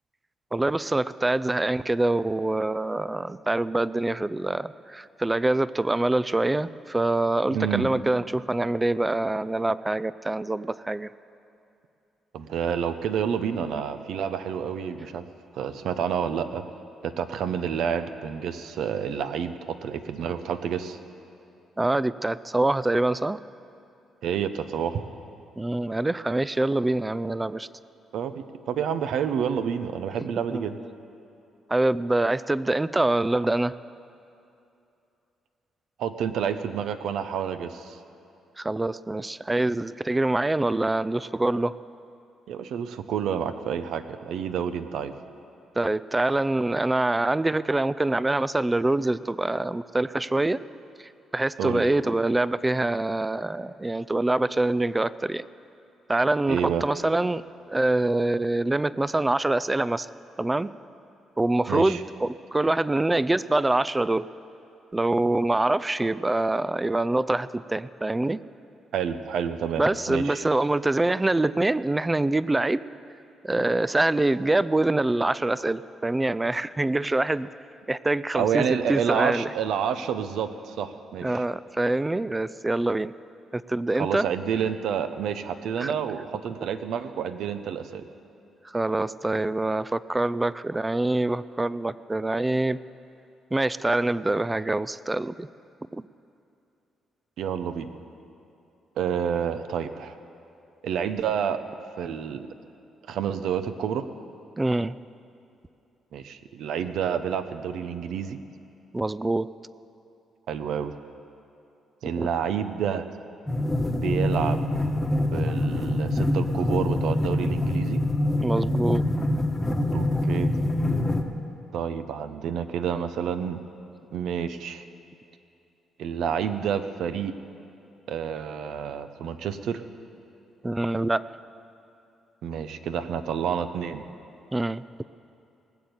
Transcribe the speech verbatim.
والله بص، انا كنت قاعد زهقان كده، وانت عارف بقى الدنيا في ال... في الاجازه بتبقى ملل شويه، فقلت اكلمك كده امم نشوف هنعمل ايه بقى، نلعب حاجه بتاع نظبط حاجه. طب ده لو كده يلا بينا. انا في لعبة حلوة قوي، مش عارف سمعت عنها ولا لا. اللي بتاعت تخمن اللاعب، بنجس اللعيب، تحط اللعيب في دماغك وتحاول تجس. اه دي بتاعت صباح تقريبا، صح؟ هي بتاعت صباح. امم عارفها، ماشي يلا بينا يا عم نلعب قشطه. طب طب يا عم حلو، يلا بينا، انا بحب اللعبة دي جدا. حابب عايز تبدا انت ولا ابدا انا؟ حط انت لعيب في دماغك وانا هحاول اجس. خلاص، مش عايز كاتيجوري معين ولا ندوس في كله؟ يا باشا دوس في كله، انا معاك في اي حاجة، اي دوري انت عايزه. طيب تعالى، ن- انا عندي فكره ممكن نعملها مثلا للرولز اللي تبقى مختلفه شويه، بحيث قول تبقى لي. ايه، تبقى اللعبة فيها يعني تبقى اللعبة تشالنجينج اكتر يعني. تعال ايه نحط بقى؟ مثلا ليميت مثلا عشر أسئلة مثلا، تمام؟ ماشي. والمفروض كل واحد مننا يجس بعد العشرة دول. لو ما عرفش يبقى يبقى النقطة راحت للتاني، فاهمني؟ حلو حلو تمام بس ماشي. بس نبقى ملتزمين احنا الاتنين ان احنا نجيب لعيب آه، سهل يتجاب وزن العشر أسئلة، فاهمني؟ يعني ما نجيبش واحد يحتاج او خمسين يعني ال- ستين العش سؤال. العشرة بالظبط، صح ماشي. آه، فاهمني؟ بس يلا بينا، بس تبدأ انت. خلاص عد لي انت. ماشي هبتدي انا، وحط انت لعيب في دماغك وعد لي انت الاسئله. خلاص طيب، أفكر لك في لعيب أفكر لك في لعيب. ماشي، تعالى نبدأ بحاجة بسيطة، يلا بينا. يلا بينا. آه طيب. اللعيب ده في الخمس دوريات الكبرى. امم ماشي. اللعيب ده بيلعب في الدوري الانجليزي. مظبوط. حلو قوي. اللعيب ده بيلعب في الستة الكبار بتوع الدوري الانجليزي. مظبوط. اوكي. طيب عندنا كده مثلا. ماشي. اللعيب ده في فريق آه في مانشستر. مم. لا. ماشي كده احنا طلعنا اتنين. امم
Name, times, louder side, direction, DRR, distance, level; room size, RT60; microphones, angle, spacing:
voice 1, 0.5-11.1 21.8-23.4 25.6-27.7 30.5-30.7 31.7-33.7 38.6-41.7 45.8-50.6 51.3-55.4 56.1-57.4 57.7-60.1 60.4-60.7 61.4-64.3 64.9-68.4 69.8-72.8 73.4-77.5 77.9-79.5 81.2-83.1 83.5-84.2 85.8-85.9 88.7-92.8 93.5-95.5 95.9-96.0 104.6-105.0 108.9-109.5 112.2-112.3 118.4-119.0 130.6-131.2 134.5-134.8, right 2 dB, 15° right, 17 dB, 0.3 m, -25 dB
voice 2, 7.5-7.9 12.3-15.3 15.5-16.6 17.0-21.0 24.2-25.0 28.1-30.8 36.0-38.0 42.5-45.1 51.6-51.9 56.5-56.8 61.7-62.0 68.9-70.4 78.3-81.5 84.0-88.0 97.4-97.9 99.0-100.1 100.8-101.6 102.0-102.5 103.1-104.1 106.1-108.4 110.5-110.9 112.0-113.1 113.9-114.7 115.3-118.0 119.9-120.5 121.7-123.6 124.1-124.9 126.0-127.4 128.1-129.8 132.4-134.0, right 8 dB, 75° right, 10 dB, 0.7 m, -29 dB
sound 1, 113.5-121.2, left 1 dB, 15° left, 1.2 m, -25 dB
19.0 x 7.1 x 7.9 m, 2.7 s
cardioid pair, 90°, 0 cm